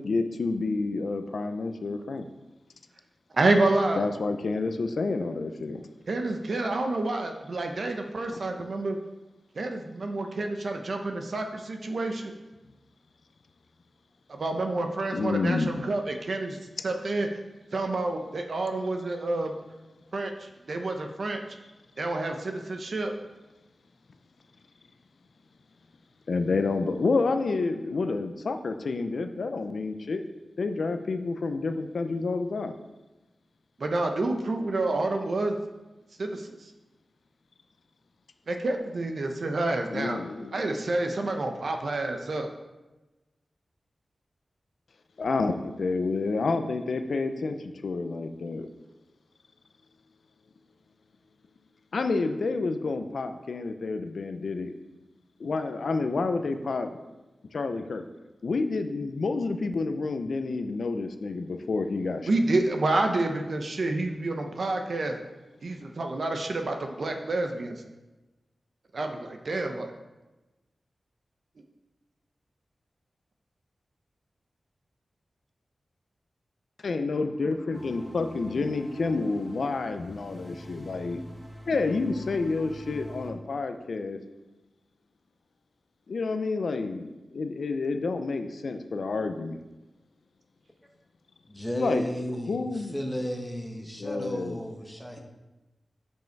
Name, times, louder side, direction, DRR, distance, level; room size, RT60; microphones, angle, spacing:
voice 1, 0.0-2.3 4.0-5.8 15.1-15.8 26.3-30.2 30.6-32.8 39.9-40.6 45.2-47.6 47.8-48.7 51.9-54.7 55.4-56.9 57.5-58.1 58.4-62.3 76.8-81.2 81.7-84.2 86.1-89.6 91.8-92.1 92.5-92.9 94.0-94.6, left 3 dB, 70° left, 8 dB, 0.5 m, -29 dB
voice 2, 3.3-4.1 6.1-9.0 9.6-12.3 14.3-16.6 16.8-17.3 17.7-19.5 20.1-21.4 22.0-23.1 33.8-35.6 36.2-36.6 38.5-40.2 40.5-42.5 62.3-65.1 65.6-67.8 68.9-69.9, right 2 dB, 60° right, 4 dB, 0.8 m, -28 dB
sound 1, 77.7-83.3, equal, 15° right, 1.4 m, -45 dB
voice 3, 91.5-95.2, equal, 5° left, 2 dB, 1.0 m, -33 dB
7.6 x 5.5 x 4.6 m, 1.1 s
wide cardioid pair, 130°, 0 cm